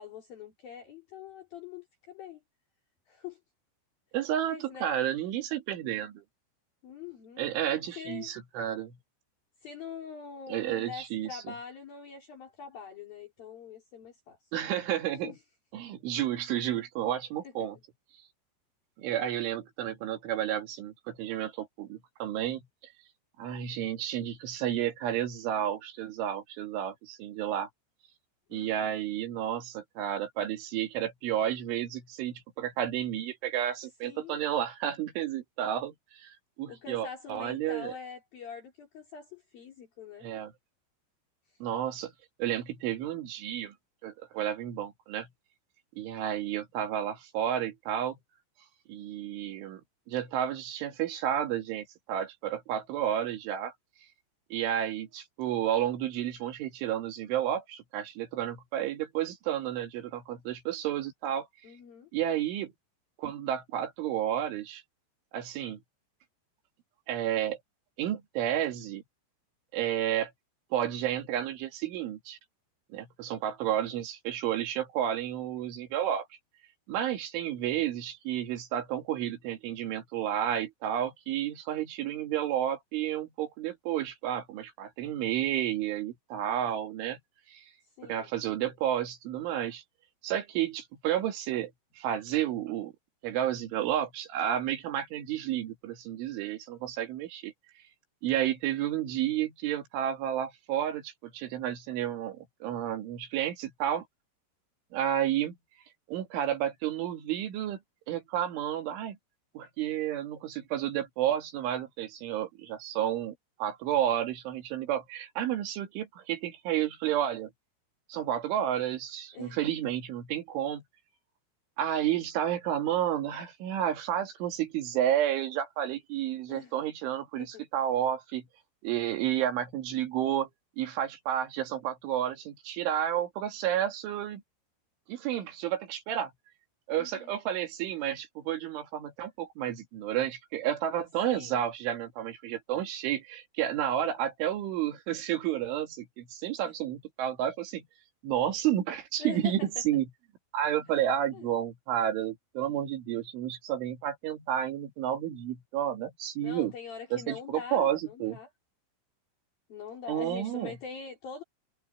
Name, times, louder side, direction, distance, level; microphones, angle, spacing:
voice 1, 0.0-2.4 3.1-3.4 4.5-4.9 6.8-7.5 8.0-8.3 9.6-14.5 15.2-15.3 17.6-17.7 28.5-29.0 34.0-34.4 36.7-40.3 61.6-62.1 88.0-88.3 119.3-119.6 126.5-126.7 127.3-127.5 137.0-137.3 141.3-141.6 146.6-146.7 149.2-149.7 151.3-151.5 156.4-158.5 159.7-161.4, left 6 dB, 50° left, 5.3 m, -43 dB
voice 2, 4.1-6.3 7.4-9.0 10.5-11.5 14.5-15.4 15.7-17.8 19.0-22.6 23.4-27.7 28.5-38.0 40.2-40.5 41.6-42.1 42.4-43.7 44.0-45.3 46.0-48.2 48.9-49.8 50.1-53.7 54.5-61.5 62.1-62.7 63.2-64.8 65.3-65.8 67.1-67.6 68.0-69.0 69.7-70.3 70.7-72.4 72.9-76.3 76.9-87.2 87.5-87.7 88.0-89.8 90.2-91.7 92.0-92.9 93.2-97.5 98.2-104.0 104.9-105.6 106.1-107.8 108.1-109.2 109.5-113.3 113.6-117.5 118.1-120.8 121.8-128.5 128.8-130.5 130.8-134.4 135.1-136.3 136.9-147.9 148.2-150.1 150.5-156.7 157.1-158.4 160.1-160.7, right 11 dB, 75° right, 4.7 m, -31 dB
omnidirectional pair, 5.6 m